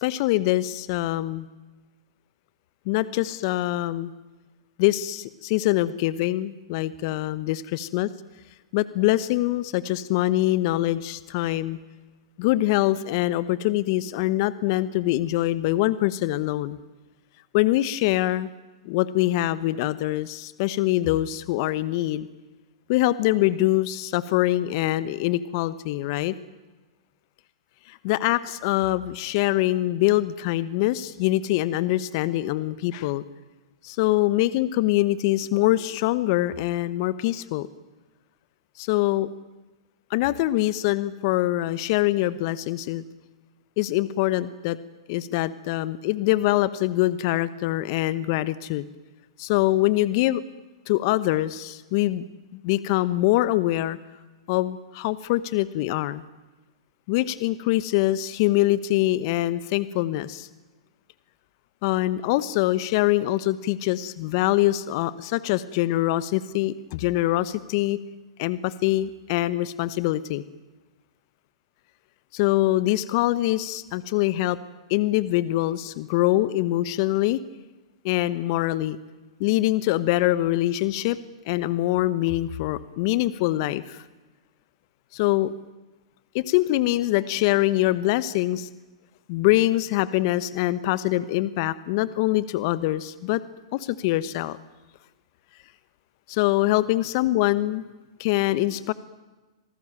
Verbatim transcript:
especially this um, not just um, this season of giving, like uh, this Christmas, but blessings such as money, knowledge, time, good health, and opportunities are not meant to be enjoyed by one person alone. When we share what we have with others, especially those who are in need, we help them reduce suffering and inequality, right? The acts of sharing build kindness, unity, and understanding among people, so making communities more stronger and more peaceful. So another reason for uh, sharing your blessings is, is important that is that um, it develops a good character and gratitude. So when you give to others, we become more aware of how fortunate we are, which increases humility and thankfulness. And also, sharing also teaches values uh, such as generosity, generosity, empathy, and responsibility. So these qualities actually help individuals grow emotionally and morally, leading to a better relationship and a more meaningful meaningful life. So it simply means that sharing your blessings brings happiness and positive impact not only to others but also to yourself. So helping someone can inspire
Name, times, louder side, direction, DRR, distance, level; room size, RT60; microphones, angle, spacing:
voice 1, 0.0-1.5 2.9-4.1 4.8-8.1 8.7-11.8 12.4-16.8 17.5-18.5 18.8-22.3 22.9-26.3 27.9-33.2 33.8-37.7 38.8-39.3 40.1-43.0 43.8-44.8 45.1-48.9 49.4-50.4 50.9-52.2 52.6-54.0 54.5-56.2 57.1-60.5 61.8-68.0 68.4-70.4 72.3-74.6 74.9-77.4 78.0-79.0 79.4-81.2 81.4-84.0 85.1-85.5 86.3-88.7 89.3-93.4 93.7-94.6 96.3-97.8 98.2-98.9, left 16 dB, 50° left, 16 dB, 1.1 m, -24 dB
27.0 x 19.0 x 9.0 m, 1.2 s
hypercardioid pair, 120°, 3 cm